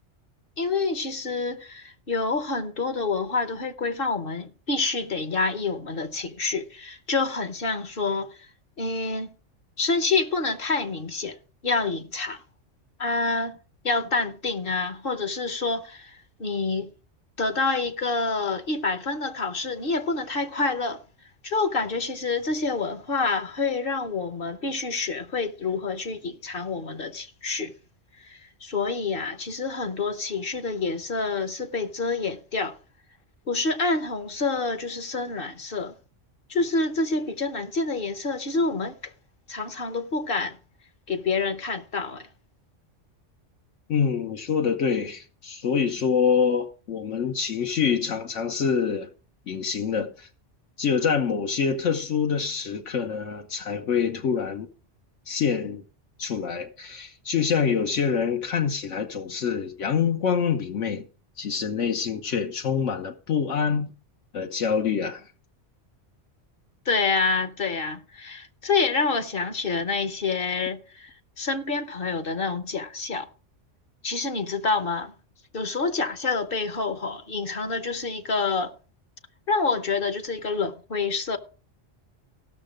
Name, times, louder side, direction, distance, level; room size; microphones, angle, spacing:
voice 1, 0.6-8.5 8.8-9.3 9.8-11.4 11.6-12.4 13.0-13.6 13.8-16.9 17.4-21.0 21.4-27.7 28.2-32.8 33.5-35.9 36.5-39.1 39.5-40.6 41.1-42.3 66.9-73.3 74.0-75.1 75.5-78.7 79.5-81.4, left 4 dB, 50° left, 1.1 m, -27 dB
voice 2, 43.9-49.1 49.5-50.3 50.8-54.7 55.3-55.8 56.2-61.0 61.4-63.9 64.3-65.2, left 6 dB, 80° left, 1.3 m, -26 dB
16.0 x 6.5 x 5.0 m
omnidirectional pair, 1.2 m